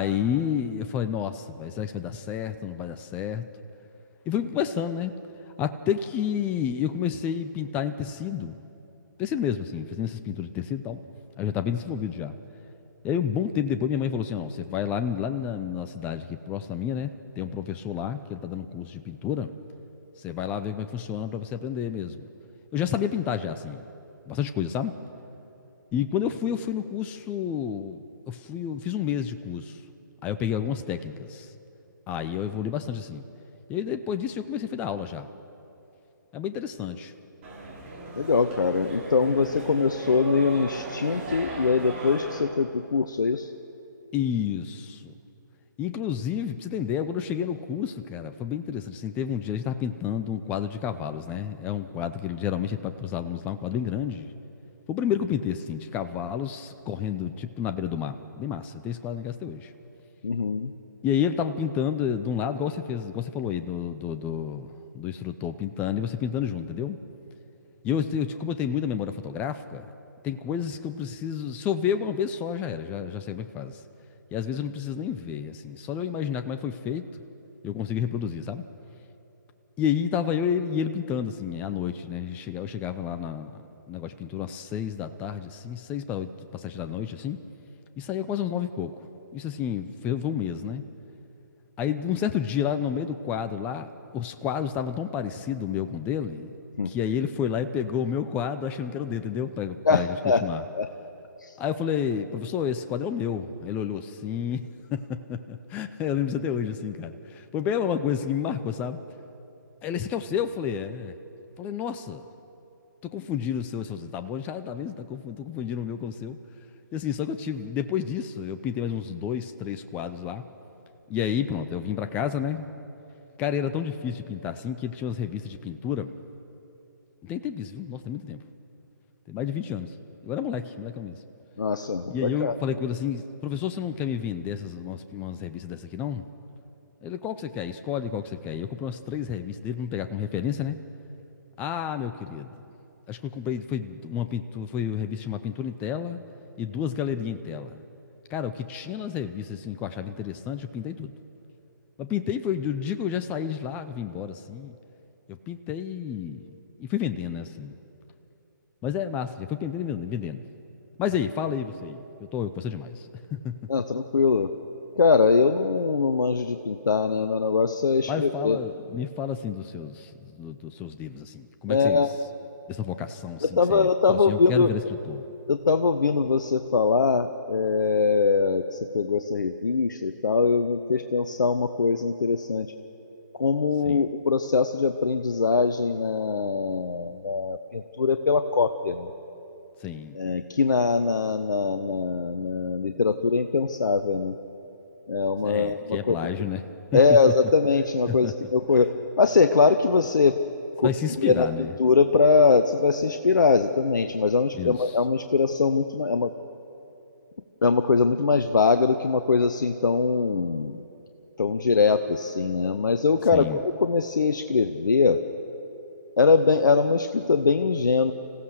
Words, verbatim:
Aí eu falei, nossa, véio, será que isso vai dar certo? Não vai dar certo? E fui começando, né? Até que eu comecei a pintar em tecido. Tecido mesmo, assim, fazendo essas pinturas de tecido e tal. Aí eu já estava bem desenvolvido já. E aí um bom tempo depois minha mãe falou assim, não, você vai lá, lá na, na cidade aqui próxima da minha, né? Tem um professor lá, que ele está dando um curso de pintura. Você vai lá ver como é que funciona para você aprender mesmo. Eu já sabia pintar já, assim, bastante coisa, sabe? E quando eu fui, eu fui no curso, eu, fui, eu fiz um mês de curso. Aí eu peguei algumas técnicas. Aí eu evolui bastante assim. E aí depois disso eu comecei a dar aula já. É bem interessante. Legal, cara. Então você começou meio no instinto e aí depois que você foi pro curso, é isso? Isso. Inclusive, pra você ter ideia, quando eu cheguei no curso, cara, foi bem interessante. Assim, teve um dia, a gente estava pintando um quadro de cavalos, né? É um quadro que ele, geralmente é para os alunos lá, um quadro bem grande. Foi o primeiro que eu pintei, assim, de cavalos correndo, tipo, na beira do mar. Bem massa. Tem esse quadro na casa até hoje. Uhum. E aí ele estava pintando de um lado, igual você fez, igual você falou aí, do, do, do, do instrutor pintando e você pintando junto, entendeu? E eu, eu, como eu tenho muita memória fotográfica, tem coisas que eu preciso... Se eu ver uma vez só, já era, já, já sei como é que faz. E às vezes eu não preciso nem ver, assim. Só de eu imaginar como é que foi feito, eu consigo reproduzir, sabe? E aí estava eu e ele pintando, assim, à noite, né? Eu chegava lá na, no negócio de pintura às seis da tarde, assim, seis para oito, para sete da noite, assim, e saía quase uns nove e pouco. Isso assim, foi, foi um mês, né? Aí, um certo dia, lá no meio do quadro, lá, os quadros estavam tão parecidos, o meu com o dele, hum. que aí ele foi lá e pegou o meu quadro, achando que era o dele, entendeu? Para a gente continuar. Aí eu falei, professor, esse quadro é o meu. Ele olhou assim. Eu lembro disso até hoje, assim, cara. Foi bem uma coisa que me marcou, sabe? Aí ele, esse aqui é o seu? Eu falei, é. Eu falei, nossa, tô confundindo o seu. Você tá bom? Já tá vendo? Tá confundindo, tô confundindo o meu com o seu. E assim, só que eu tive, depois disso, eu pintei mais uns dois, três quadros lá. E aí, pronto, eu vim pra casa, né? Cara, era tão difícil de pintar assim, que ele tinha umas revistas de pintura. Não tem tempo isso, viu? Nossa, tem muito tempo. Tem mais de vinte anos. Agora é moleque, moleque é o mesmo. Nossa. E aí eu falei com ele assim, professor, você não quer me vender essas, umas, umas revistas dessas aqui, não? Ele, qual que você quer? Escolhe qual que você quer. E eu comprei umas três revistas dele, pra me pegar como referência, né? Ah, meu querido, acho que eu comprei, foi uma pintura, foi uma revista chamada Pintura em Tela e duas galerias em tela. Cara, o que tinha nas revistas assim, que eu achava interessante, eu pintei tudo. Eu pintei, foi o dia que eu já saí de lá, eu vim embora assim, eu pintei e fui vendendo, né, assim. Mas é massa, já fui pintando e vendendo. Mas aí, fala aí você aí, eu tô gostando demais. Não, tranquilo. Cara, eu não, não manjo de pintar, né, meu negócio é escrever. Mas fala, me fala assim dos seus, do, dos seus livros, assim, como é que é... você... essa vocação, assim, eu tava, eu tava assim, ouvindo, eu quero ver escritor. Eu estava ouvindo você falar é, que você pegou essa revista e tal, e me fez pensar uma coisa interessante, como Sim. o processo de aprendizagem na, na pintura é pela cópia, né? Sim. É, que na, na, na, na, na literatura é impensável, né? É, uma, é, uma que é coisa... plágio, né? É, exatamente, uma coisa que ocorreu. Assim, é claro que você vai se inspirar, né? Pintura para você vai se inspirar, exatamente, mas é uma, é uma, é uma inspiração muito é uma é uma coisa muito mais vaga do que uma coisa assim tão tão direta assim, né? Mas eu, cara, Sim. quando eu comecei a escrever, era bem, era uma escrita bem ingênua.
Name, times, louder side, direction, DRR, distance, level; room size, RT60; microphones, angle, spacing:
voice 1, 0.0-3.4 4.3-5.1 5.6-8.6 9.2-11.0 11.4-12.3 13.0-19.5 20.2-22.3 22.7-23.8 24.3-25.0 25.9-29.8 30.2-31.5 32.1-33.2 33.7-35.3 36.3-37.1 44.1-45.2 45.8-54.3 54.9-59.7 61.0-67.0 67.8-69.9 70.2-73.8 74.3-77.0 77.6-78.6 79.8-83.5 83.9-87.4 88.0-88.9 89.3-90.8 91.8-96.5 96.8-100.2 100.4-100.6 101.6-109.0 109.8-111.1 111.6-112.2 113.1-116.4 116.9-120.4 121.1-122.7 123.4-126.1 127.2-128.4 129.3-129.9 130.2-131.2 132.1-136.3 137.0-140.8 141.6-142.5 143.1-146.2 146.6-147.8 148.3-151.1 152.0-154.7 155.3-156.4 156.8-157.8 158.8-160.4 161.0-163.6 168.1-172.0 172.7-175.3 183.8-184.1 189.8-190.2 195.4-196.6 196.9-197.2 198.1-198.3 200.8-201.7 204.5-205.0 213.3-213.6, left 8 dB, 15° left, 9 dB, 0.5 m, -30 dB
sound 1, 37.4-42.4, right 2 dB, 35° right, 4.2 m, -36 dB
voice 2, 38.2-43.5 60.2-60.7 96.8-96.9 99.9-100.4 100.7-100.9 101.4-101.5 131.6-132.5 163.7-164.5 165.0-168.6 171.7-172.1 173.4-174.7 175.5-182.7 183.4-189.1 190.1-194.4 195.1-196.2 196.9-200.4 200.8-200.9 201.2-201.5 201.8-206.3 207.6-210.8 211.4-215.2 216.2-218.1, left 5 dB, 65° left, 8 dB, 0.8 m, -22 dB
26.5 x 15.5 x 6.6 m, 2.9 s
figure-of-eight pair, 140°, 11 cm